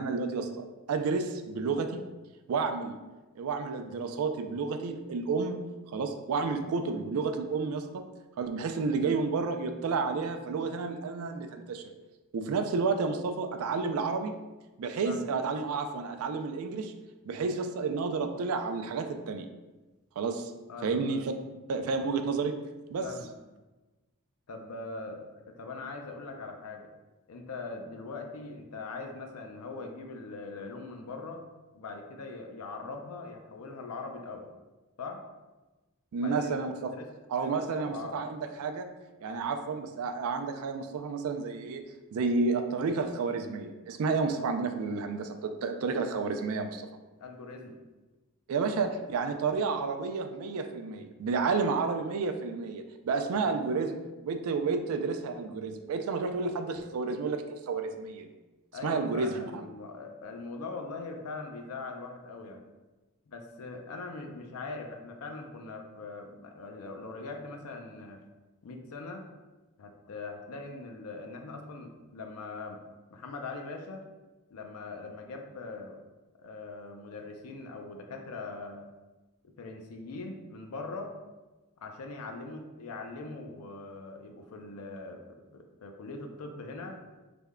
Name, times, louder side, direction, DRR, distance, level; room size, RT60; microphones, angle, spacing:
voice 1, 0.0-2.0 2.5-3.0 3.4-5.6 5.9-8.1 8.4-11.9 12.3-14.3 14.8-16.9 17.3-19.5 20.2-20.5 20.8-21.3 21.7-22.5 22.9-23.1 36.1-36.9 37.3-38.9 39.2-41.8 42.1-46.9 48.5-58.3 58.8-59.7, right 4 dB, 70° right, 7 dB, 0.3 m, -31 dB
voice 2, 20.7-21.2 23.0-23.3 24.5-26.9 27.3-31.5 31.7-34.5 35.0-35.2 36.2-36.6 36.8-37.1 37.4-38.2 47.2-47.8 53.4-53.5 58.7-62.6 63.3-68.3 68.6-69.3 69.8-72.8 73.1-74.0 74.5-76.0 76.4-78.9 79.6-81.1 81.8-87.0, left 3 dB, 85° left, 4 dB, 0.5 m, -41 dB
3.4 x 2.1 x 3.5 m, 1.2 s
head